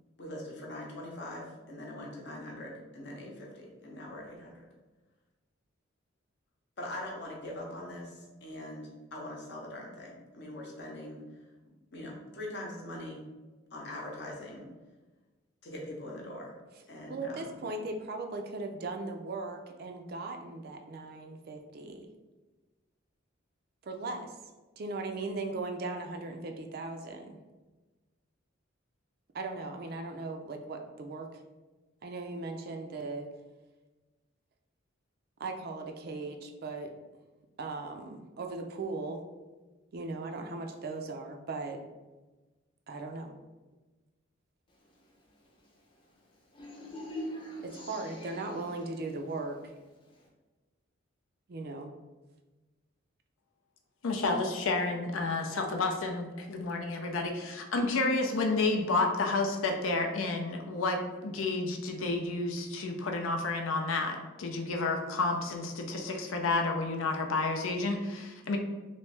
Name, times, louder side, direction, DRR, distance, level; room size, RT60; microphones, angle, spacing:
voice 1, 0.2-4.7 6.8-11.4 11.9-13.2 13.7-14.7 15.6-16.6 16.9-17.6, left 1 dB, 55° left, -1 dB, 0.8 m, -42 dB
voice 2, 17.1-22.1 23.8-24.3 24.8-27.4 29.3-31.3 32.0-33.3 35.4-36.9 37.6-39.2 39.9-41.8 42.9-43.3 47.7-49.7 51.5-51.9, right 3 dB, 50° right, 4 dB, 0.4 m, -38 dB
voice 3, 44.7-49.0 50.0-50.3, equal, 25° left, -3 dB, 0.7 m, -45 dB
voice 4, 54.0-68.6, left 3 dB, 80° left, 3 dB, 0.5 m, -30 dB
3.1 x 2.6 x 3.2 m, 1.2 s
head